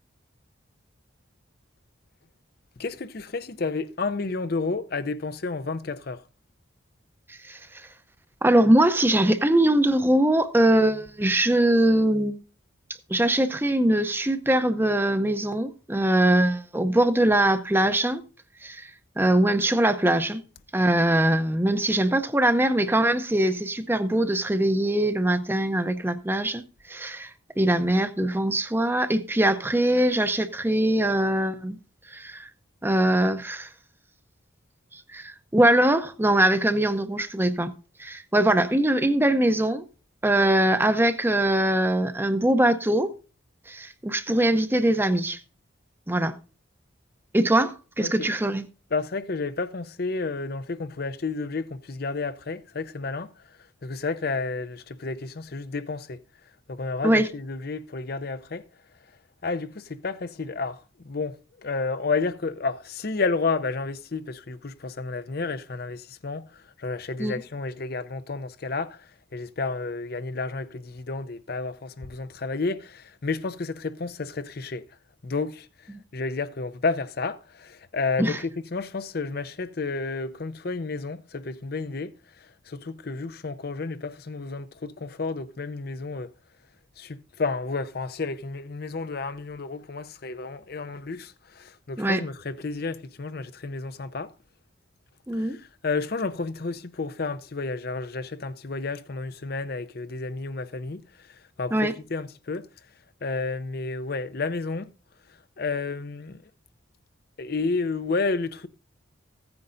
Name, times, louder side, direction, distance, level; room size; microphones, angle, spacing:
voice 1, 2.8-6.2 48.0-48.3 48.9-56.2 56.7-58.7 59.4-74.9 75.2-75.7 76.1-86.3 87.0-94.3 95.3-102.7 103.2-104.9 105.6-106.4 107.4-108.7, left 3 dB, 50° left, 0.6 m, -31 dB
voice 2, 7.3-7.9 8.4-12.4 13.1-18.2 18.6-18.9 19.2-20.4 20.7-27.3 27.6-31.8 32.1-32.5 32.8-33.7 34.9-37.7 38.0-39.9 40.2-43.1 43.7-45.4 46.1-46.3 47.3-48.6 57.0-57.3 67.2-67.4 78.2-78.4 92.0-92.2 95.3-95.6 101.7-101.9, right 1 dB, 10° right, 0.6 m, -22 dB
15.5 x 9.6 x 2.6 m
head